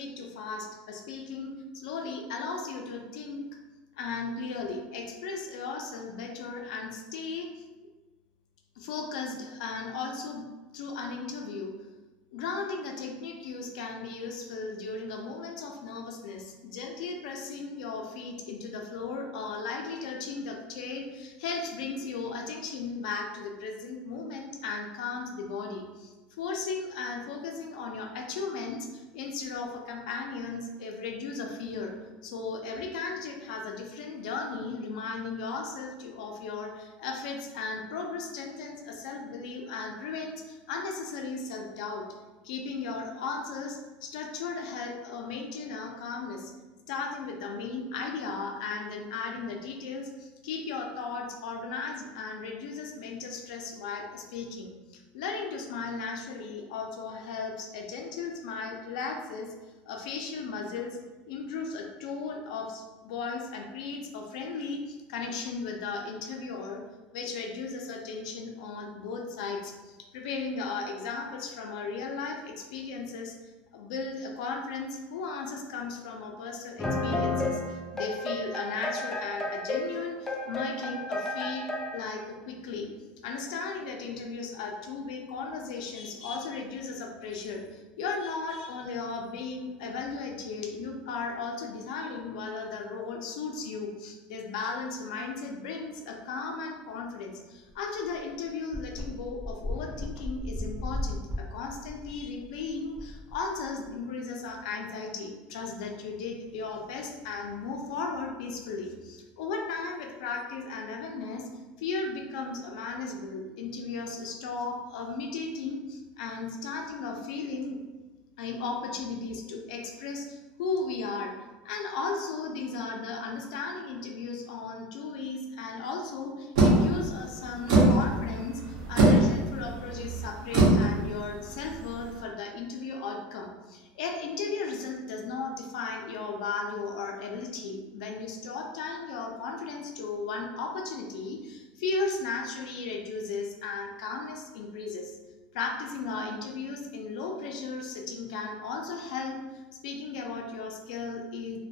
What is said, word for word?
speak too fast. Uh, Speaking slowly allows you to think and clearly express yourself better and stay focused and also through an interview. Grounding a technique use can be useful during a moment of nervousness. Gently pressing your feet into the floor or lightly touching the chair helps brings your attention back to the present moment and calms the body. Forcing and focusing on your achievements instead of a companions if reduce a fear. So every candidate has a different journey, reminding yourself to, of your efforts and progress strengthens a self-belief and prevents unnecessary self-doubt. Keeping your answers structured help uh, maintain a calmness. Starting with the main idea and then adding the details, keep your thoughts organized and reduces mental stress while speaking. Learning to smile naturally also helps. A gentle smile relaxes uh, facial muscles, improves a tone of voice and creates a friendly connection with the interviewer, which reduces the tension on both sides. Preparing uh, examples from our real life experiences build a confidence. Who answers comes from our personal experiences. They feel a natural and a genuine, making a feel like quickly. Understanding that interviews are two-way conversations also reduces the pressure. You're not only are being evaluated, you are also deciding whether the role suits you. This balanced mindset brings a calm and confidence. After the interview, letting go of overthinking is important. A constantly replaying answers increases our anxiety. Trust that you did your best and move forward peacefully. Over time, with practice and awareness, fear becomes manageable. Interviewers stop uh, meditating and starting a feeling and opportunities to express who we are. And also, these are the understanding interviews on two ways, and also it gives us some confidence and a helpful approach is separate and your self-worth for the interview outcome. An interview result does not define your value or ability. When you stop tying your confidence to one opportunity, fears naturally reduces and calmness increases. Practicing our interviews in low pressure setting can also help. Speaking about your skill is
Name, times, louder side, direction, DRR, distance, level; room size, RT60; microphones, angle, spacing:
voice 1, 0.0-3.5 4.0-7.6 8.8-10.4 10.7-11.7 12.3-31.9 32.2-42.0 42.4-46.5 46.9-59.5 59.9-61.0 61.3-66.8 67.1-73.3 73.7-81.6 81.9-82.9 83.2-111.5 111.8-117.8 118.4-121.3 121.6-145.1 145.5-151.6, left 4 dB, 90° left, 2 dB, 0.4 m, -36 dB
Happy Hip Hop Beat, 76.8-82.1, left 2 dB, 10° left, 0.3 m, -32 dB
sound 1, 97.7-97.8 98.1-98.2 98.7-103.9, left 1 dB, 30° right, 0.6 m, -36 dB
sound 2, 126.6-132.2, right 2 dB, 90° right, 0.8 m, -24 dB
2.3 x 2.1 x 2.6 m, 1.2 s
supercardioid pair, 135°, 4 cm